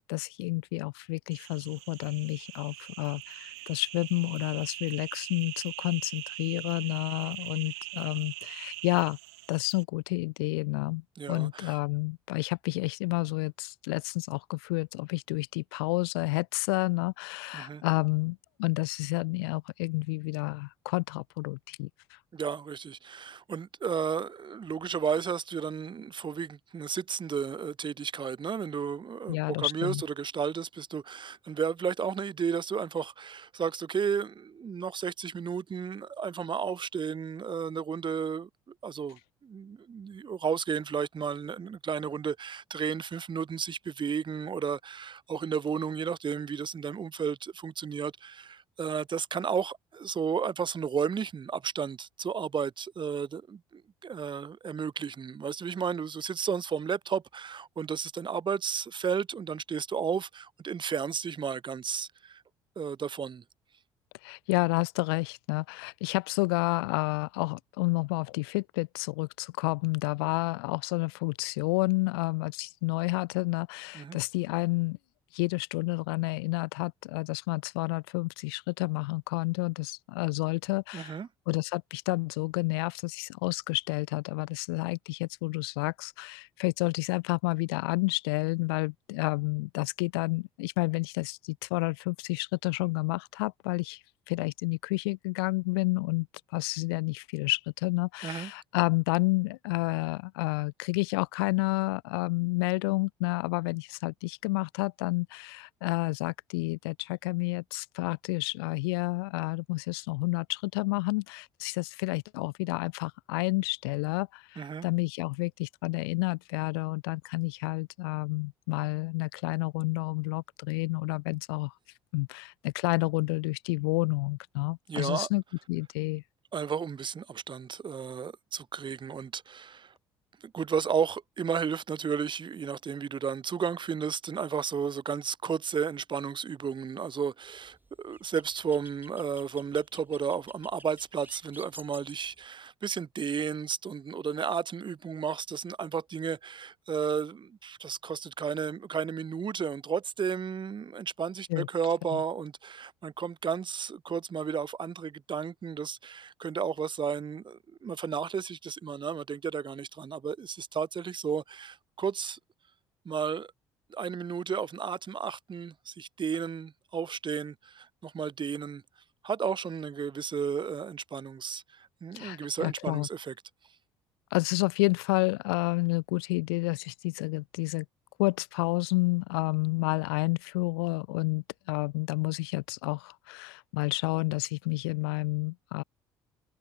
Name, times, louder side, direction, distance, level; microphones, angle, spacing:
voice 1, 0.1-9.2 9.5-22.2 29.3-30.0 64.2-75.0 75.3-81.2 81.5-94.0 94.3-96.3 96.5-121.7 122.1-125.4 125.7-126.2 151.5-151.7 152.1-152.2 172.1-173.1 174.3-177.8 178.2-185.8, left 25 dB, 70° left, 1.1 m, -30 dB
sound 1, 1.3-9.8, right 32 dB, 70° right, 1.0 m, -42 dB
voice 2, 11.2-11.8 17.5-17.8 22.3-62.4 62.7-63.4 73.9-74.2 80.9-81.3 98.2-98.5 114.6-114.9 124.9-125.3 126.5-129.9 130.4-162.4 163.0-163.5 163.9-168.8 169.2-173.3, right 7 dB, 40° right, 3.2 m, -33 dB
sound 2, 137.4-142.5, right 2 dB, 15° right, 5.4 m, -50 dB
figure-of-eight pair, 50°, 13 cm